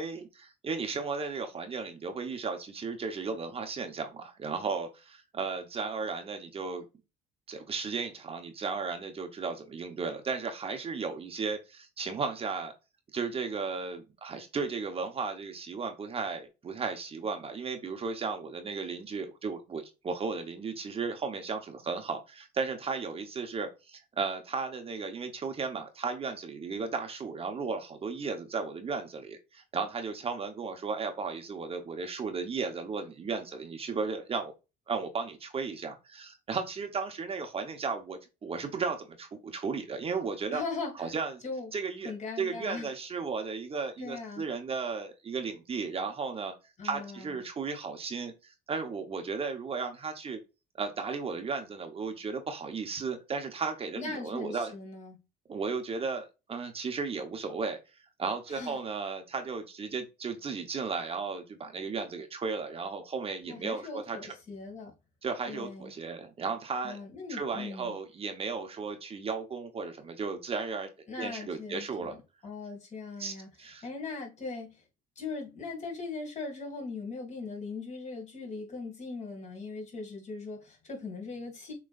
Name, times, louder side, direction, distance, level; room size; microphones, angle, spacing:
voice 1, 0.0-6.9 7.5-12.7 13.1-34.5 34.9-40.6 40.9-41.4 41.7-42.1 42.4-46.5 46.8-50.4 50.8-54.7 55.5-57.8 58.2-64.3 65.2-67.0 67.3-70.9 71.2-72.1 73.2-73.3 73.6-73.9, right 4 dB, 35° right, 0.9 m, -35 dB
voice 2, 40.5-41.1 41.4-41.7 42.0-42.9 44.0-44.5 46.8-47.5 53.9-55.2 58.5-58.8 63.4-64.9 65.5-65.9 66.8-67.9 71.1-72.2 72.4-73.5 73.8-74.8 75.2-81.7, left 4 dB, 45° left, 2.0 m, -39 dB
6.4 x 3.2 x 2.4 m
cardioid pair, 110°, 17 cm